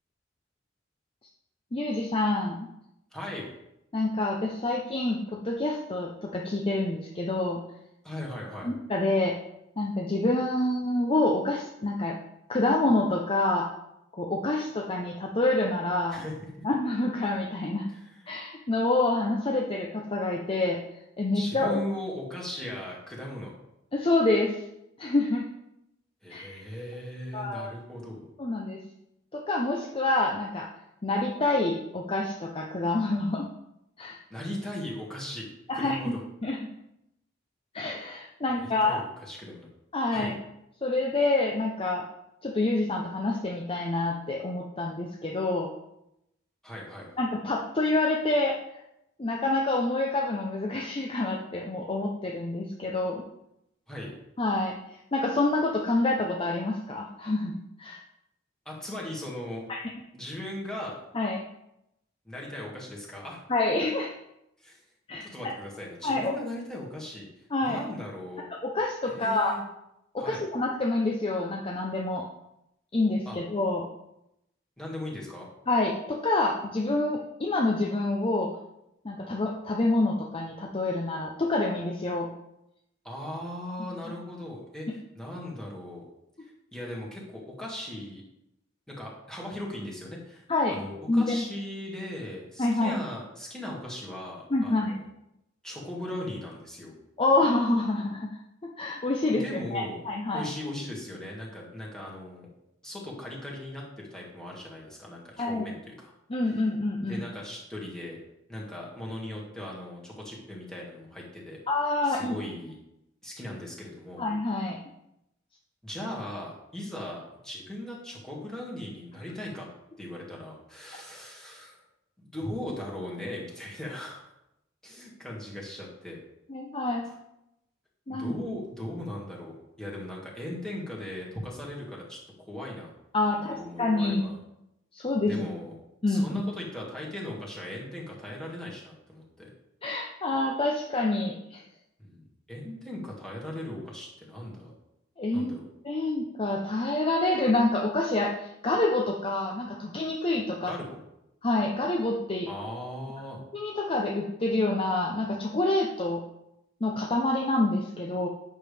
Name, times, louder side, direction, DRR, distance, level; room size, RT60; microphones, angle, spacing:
voice 1, 1.7-2.6 3.9-7.6 8.6-9.3 9.8-12.2 12.5-13.7 14.2-16.2 16.6-17.9 18.3-20.8 21.2-21.8 23.9-24.6 25.0-25.4 26.3-26.6 27.3-27.7 28.4-28.8 29.3-30.7 31.0-33.5 34.0-34.2 35.7-36.2 36.4-36.7 37.7-39.0 39.9-40.3 40.8-42.1 42.4-45.7 47.2-48.6 49.2-53.2 54.4-54.7 55.1-58.0 59.7-59.8 61.1-61.4 63.5-64.1 65.1-65.3 66.0-66.3 67.5-67.8 68.6-69.5 70.1-72.3 72.9-73.9 75.7-78.5 79.0-82.3 90.5-90.8 91.1-91.5 92.6-92.9 94.5-94.9 97.2-98.3 98.6-100.5 105.4-105.6 106.3-107.2 111.7-112.4 114.2-114.8 126.5-127.1 128.1-128.3 133.1-134.2 134.9-135.5 136.0-136.4 139.8-141.6 145.2-145.5 145.8-150.7 151.4-152.5 153.5-156.2 156.8-158.3, left 2 dB, 30° left, 0 dB, 0.7 m, -27 dB
voice 2, 3.1-3.5 8.0-8.7 16.1-16.7 17.9-18.1 21.3-23.5 26.2-28.3 34.3-35.5 35.7-36.2 38.5-39.7 40.1-40.3 46.6-47.2 53.9-54.1 58.7-59.6 60.1-61.0 62.3-63.4 64.6-64.8 65.2-67.3 67.6-68.5 69.1-69.6 70.2-70.4 73.3-73.4 74.8-75.5 83.0-84.9 85.1-86.0 86.4-88.2 88.9-95.0 95.6-97.0 99.3-100.0 100.3-102.5 102.8-106.1 107.1-108.2 108.5-111.6 112.0-112.8 113.2-114.3 115.8-119.7 120.0-121.8 122.2-124.3 124.8-126.2 128.1-132.9 133.3-134.4 135.2-135.7 136.1-139.5 142.0-144.7 145.3-145.6 150.7-151.0 152.5-153.4, left 1 dB, 5° left, -4 dB, 2.0 m, -38 dB
8.9 x 6.7 x 3.4 m, 0.85 s
head